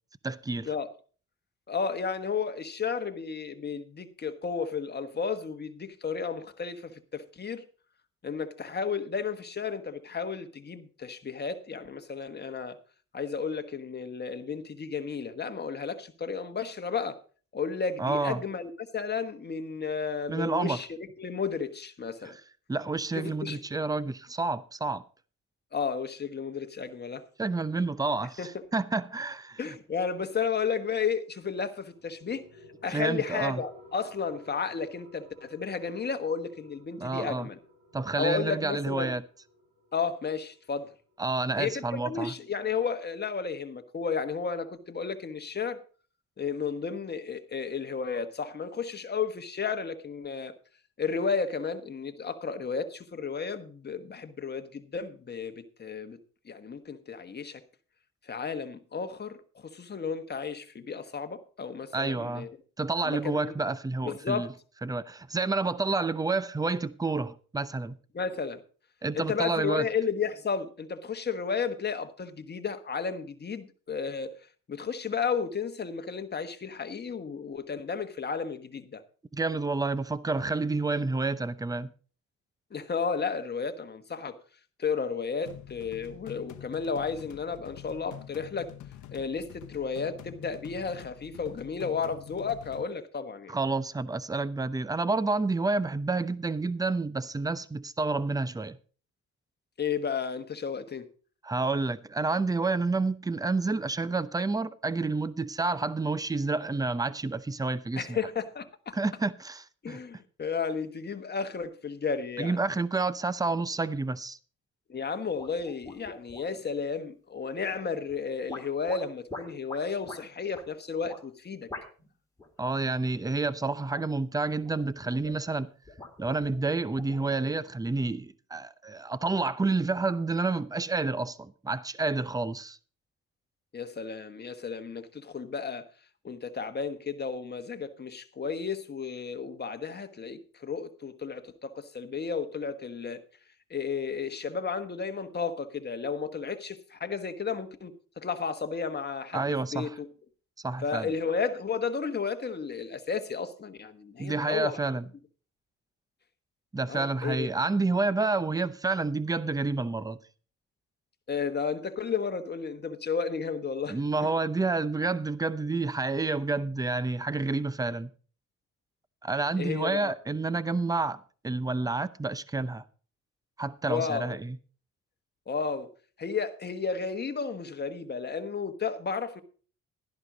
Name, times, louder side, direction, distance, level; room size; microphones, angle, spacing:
voice 1, 0.2-0.7 18.0-18.4 20.3-20.8 22.7-25.0 27.4-29.7 32.9-33.6 37.0-37.5 37.9-39.2 41.2-42.3 61.9-62.5 62.8-64.5 64.8-68.0 69.0-69.9 79.3-81.9 93.5-98.8 101.4-108.2 108.9-110.0 112.4-114.4 122.6-125.7 126.2-132.8 149.3-150.0 150.6-151.1 154.2-155.0 156.7-160.2 163.9-168.1 169.2-172.8 173.6-174.6, right 3 dB, 10° right, 0.7 m, -29 dB
voice 2, 1.7-7.6 8.2-12.8 13.1-17.2 17.5-20.9 21.2-22.4 23.1-23.6 25.7-27.2 28.4-28.5 29.6-32.4 32.8-37.6 38.2-39.1 39.9-40.9 41.6-45.8 46.4-50.5 51.0-56.2 56.5-57.6 58.2-62.5 63.0-63.6 64.0-64.5 68.1-68.6 69.1-74.3 74.7-79.0 82.7-84.4 84.8-88.7 89.1-93.6 99.8-101.1 108.0-109.0 109.8-112.6 114.9-121.7 133.7-135.9 136.2-143.2 143.7-149.5 149.7-150.1 150.8-154.9 156.9-157.5 161.3-164.3 169.6-170.1 173.8-174.4 175.5-175.9 176.2-179.4, left 5 dB, 35° left, 1.3 m, -33 dB
sound 1, 31.7-42.5, left 2 dB, 80° right, 4.5 m, -55 dB
sound 2, 85.5-92.8, left 11 dB, 75° left, 0.9 m, -46 dB
woobely sound, 115.4-116.7 117.7-118.1 118.5-120.2 120.5-120.7 121.0-121.2 121.7-122.1 122.4-122.8 123.6-124.2 124.6-125.5 125.8-127.4, left 2 dB, 10° left, 3.3 m, -44 dB
12.0 x 11.0 x 4.0 m
cardioid pair, 90°, 30 cm